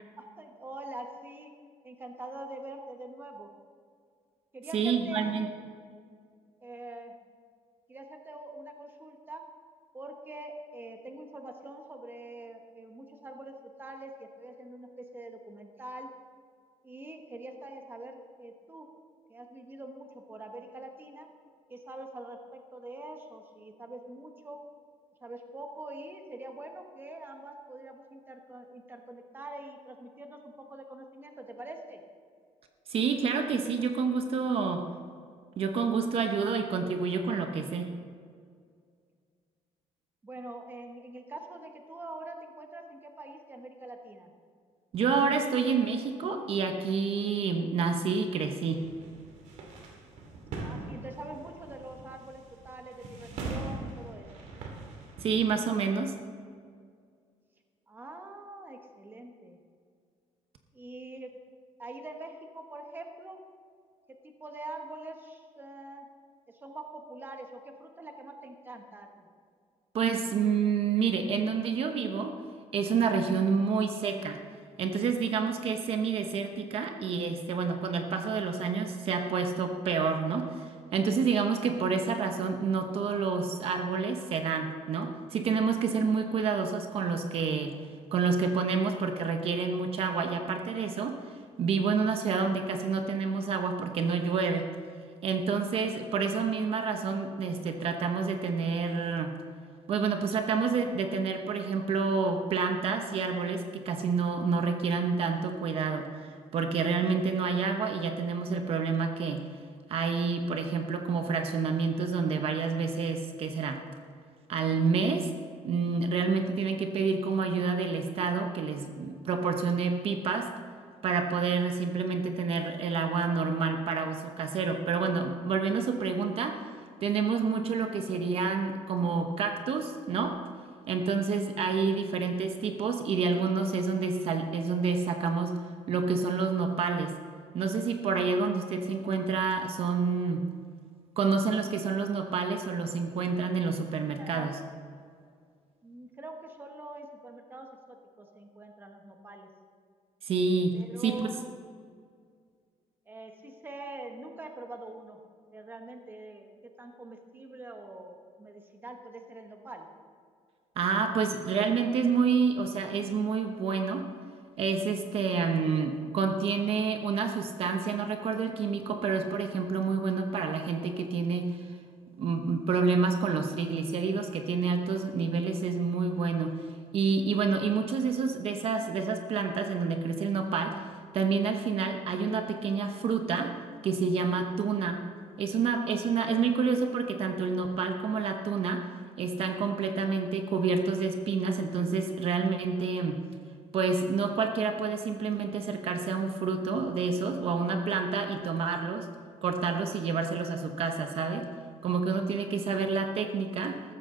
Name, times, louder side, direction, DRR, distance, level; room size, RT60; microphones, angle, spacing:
voice 1, 0.2-1.5 1.8-3.5 4.5-5.5 6.6-7.2 7.9-9.4 9.9-13.5 13.8-16.1 16.8-18.9 19.3-21.3 21.7-24.6 25.2-32.0 40.2-44.3 50.6-54.5 57.9-59.6 60.7-61.3 61.8-63.4 64.2-66.1 66.5-69.3 144.2-144.5 145.8-149.5 150.7-151.5 153.1-155.2 155.5-159.9, right 2 dB, 15° right, 4 dB, 1.2 m, -44 dB
voice 2, 4.7-5.5 32.9-34.8 35.6-37.9 44.9-48.8 55.2-56.2 69.9-72.3 72.7-74.4 74.8-87.8 88.1-94.7 95.2-99.3 99.9-109.5 109.9-113.8 114.5-115.3 115.6-120.5 121.0-126.6 127.0-130.4 130.9-135.5 135.9-137.1 137.5-140.4 141.2-144.6 150.2-151.3 160.8-164.1 164.6-171.7 172.2-176.6 176.9-183.6 183.8-185.0 185.4-188.9 189.2-193.2 193.7-199.1 199.4-201.5 201.8-203.8, right 5 dB, 55° right, 5 dB, 1.0 m, -28 dB
sound 1, 48.7-55.6, right 3 dB, 75° right, 2.5 m, -42 dB
14.5 x 13.5 x 3.8 m, 2.1 s
cardioid pair, 155°, 12 cm